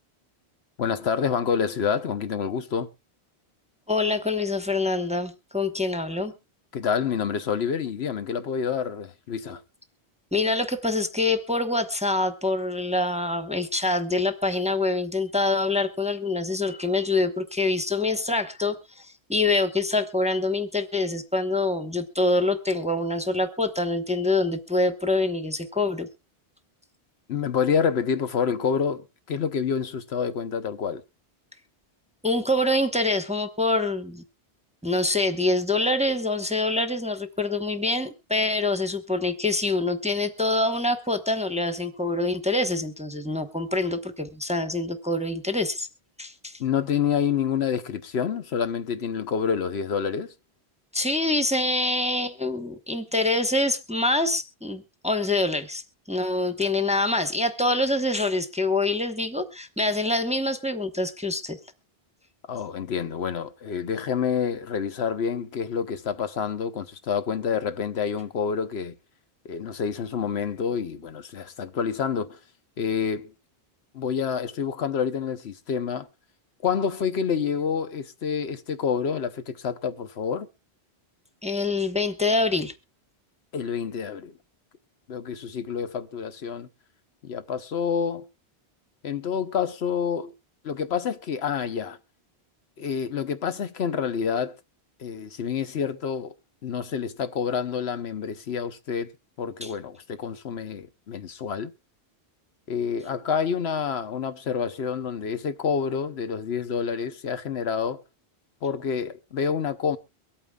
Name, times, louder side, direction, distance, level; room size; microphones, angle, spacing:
voice 1, 0.8-2.9 6.7-9.6 27.3-31.0 46.6-50.3 62.5-68.9 69.4-72.4 72.8-73.3 73.9-76.1 76.6-80.5 83.5-84.3 85.1-86.7 87.2-88.3 89.0-90.3 90.6-92.0 92.8-94.6 95.0-96.3 96.6-99.1 99.4-101.7 102.7-108.0 108.6-110.0, left 7 dB, 75° left, 1.1 m, -28 dB
voice 2, 3.9-6.3 10.3-26.1 32.2-34.2 34.8-45.9 46.2-46.6 50.9-55.8 56.1-61.6 81.4-82.7 99.6-99.7, left 2 dB, 5° right, 0.9 m, -25 dB
23.5 x 8.8 x 2.3 m
omnidirectional pair, 1.1 m